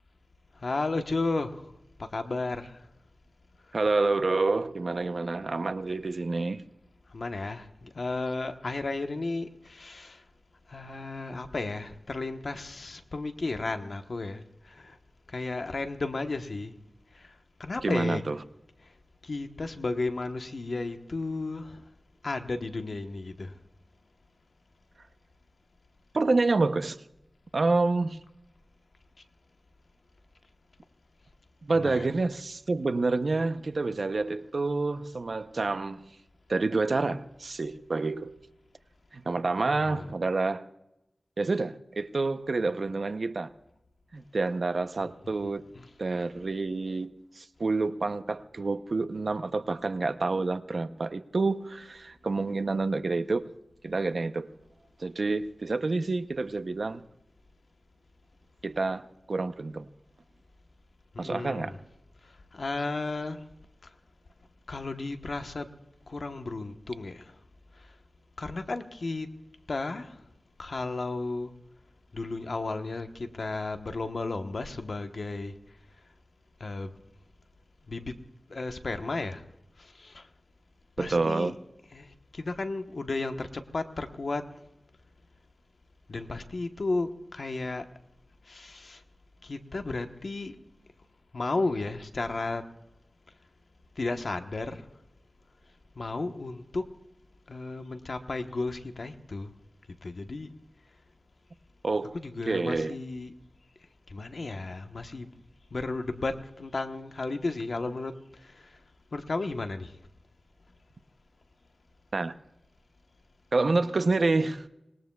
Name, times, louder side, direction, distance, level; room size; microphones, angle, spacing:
voice 1, 0.5-1.7 2.0-2.9 3.7-4.0 7.1-10.2 10.7-15.0 15.3-16.7 17.1-18.2 18.8-18.9 19.2-21.9 22.2-23.6 31.7-32.1 39.7-40.1 45.7-45.9 61.1-61.8 62.2-63.5 63.8-63.9 64.7-65.7 66.1-67.4 67.7-68.0 68.4-69.3 69.7-70.3 70.6-71.5 72.1-75.8 76.6-76.9 77.8-78.2 78.5-79.5 79.8-80.3 81.0-81.5 81.9-84.5 86.1-87.9 88.4-89.0 89.4-90.6 91.3-92.7 93.9-94.9 95.9-96.9 97.5-99.5 100.0-100.5 102.1-103.3 104.1-105.3 105.7-108.8 109.1-110.0, left 3 dB, 70° left, 1.1 m, -34 dB
voice 2, 3.7-6.7 17.8-18.4 26.1-27.0 27.5-28.2 31.6-36.1 36.5-38.3 39.1-40.7 41.4-43.5 44.1-45.6 46.0-53.5 53.8-54.5 55.0-57.0 58.6-59.9 61.2-61.7 81.0-81.6 101.8-102.2 102.5-103.0 112.1-112.3 113.5-114.7, right 3 dB, 65° right, 0.7 m, -28 dB
25.5 x 20.5 x 2.3 m
wide cardioid pair, 75°, 0 cm